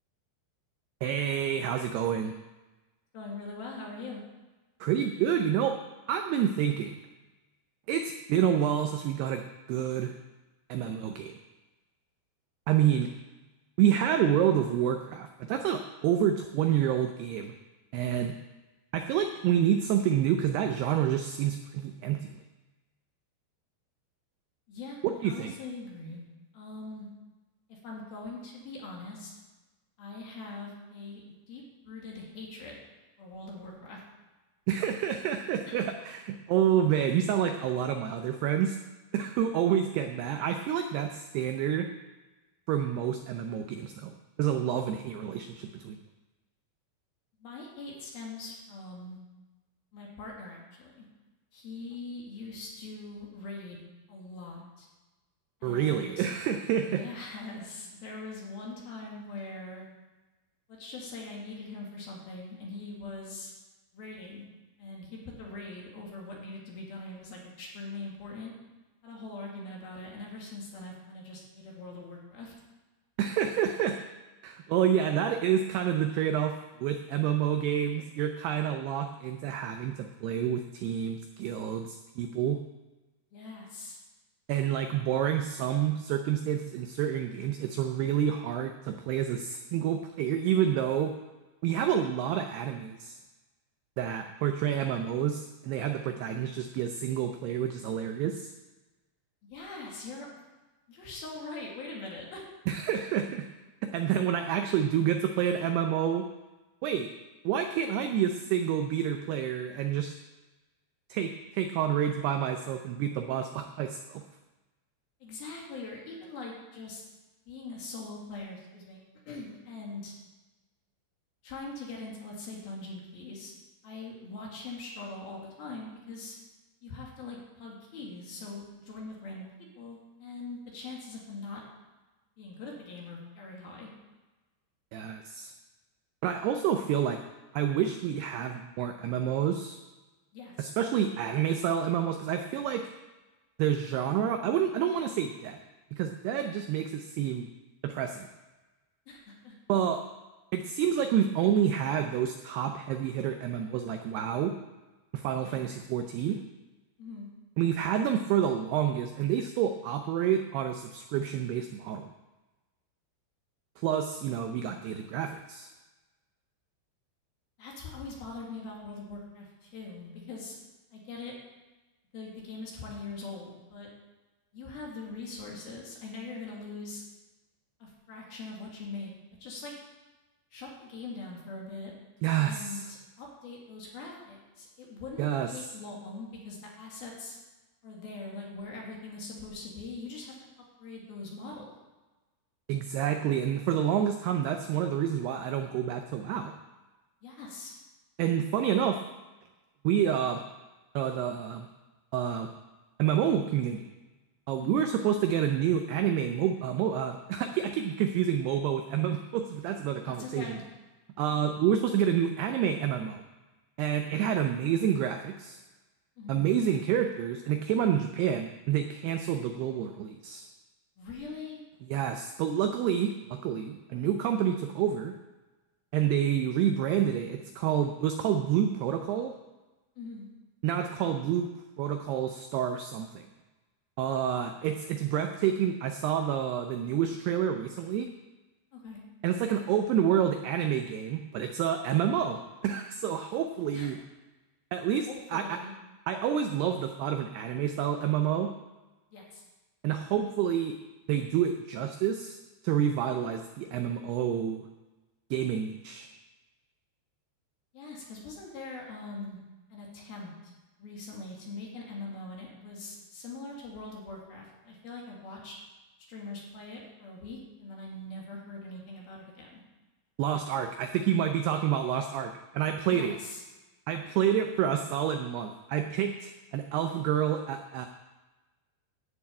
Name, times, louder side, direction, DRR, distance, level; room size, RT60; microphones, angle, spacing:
voice 1, 1.0-2.3 4.8-5.8 6.1-7.0 7.9-9.4 9.7-10.1 10.7-11.4 12.7-13.1 13.8-17.5 17.9-18.4 18.9-22.4 25.0-25.5 34.7-38.8 39.1-41.9 42.7-46.0 55.6-57.0 73.2-74.0 74.4-76.5 76.8-82.6 84.5-91.1 91.6-93.2 94.0-98.5 102.7-103.5 103.8-106.3 106.8-107.1 107.4-110.1 111.1-114.2 134.9-135.5 136.2-137.2 137.5-139.8 140.6-142.9 143.6-145.6 145.9-147.5 147.8-148.3 149.7-150.0 150.5-154.6 155.1-156.4 157.6-162.1 163.8-165.7 182.2-182.9 185.2-185.7 192.7-196.5 198.2-199.0 199.8-200.4 201.0-201.7 202.1-202.5 203.0-203.9 204.5-210.6 211.2-213.2 213.8-215.6 216.3-220.5 221.9-225.2 225.9-229.3 230.6-231.5 231.8-233.3 234.0-238.1 239.2-244.0 244.7-245.6 246.1-248.5 249.8-250.8 251.1-252.4 252.6-254.7 255.3-256.1 270.2-273.2 273.9-277.9, right 9 dB, 85° right, 6 dB, 2.3 m, -28 dB
voice 2, 3.1-4.2 24.7-26.2 26.5-27.1 27.7-29.3 30.0-32.7 33.2-34.0 35.7-35.9 47.4-49.2 49.9-51.1 51.5-53.8 54.1-54.9 55.6-56.3 56.8-59.9 60.7-63.5 63.9-64.5 64.8-68.5 69.0-72.5 78.0-78.1 83.3-84.0 96.1-96.4 99.5-100.3 100.9-102.5 115.2-117.0 117.5-119.0 119.3-120.2 121.4-123.5 123.8-126.4 126.8-129.5 129.8-131.6 132.4-133.9 140.3-140.7 149.1-149.6 155.4-155.6 157.0-157.3 167.6-170.6 170.9-171.3 172.1-173.9 174.5-177.0 177.8-179.1 179.4-179.7 180.5-181.9 182.3-187.4 187.8-190.4 190.8-191.7 197.2-197.7 204.6-204.8 210.0-210.6 211.3-211.4 216.2-216.5 221.0-221.6 230.0-230.3 238.7-239.0 243.7-243.9 245.1-245.7 249.1-249.4 257.7-259.4 259.7-260.5 260.8-265.6 266.1-269.6 272.8-273.4, left 3 dB, 60° left, -2 dB, 3.6 m, -42 dB
11.0 x 6.9 x 8.5 m, 1.1 s
omnidirectional pair, 5.5 m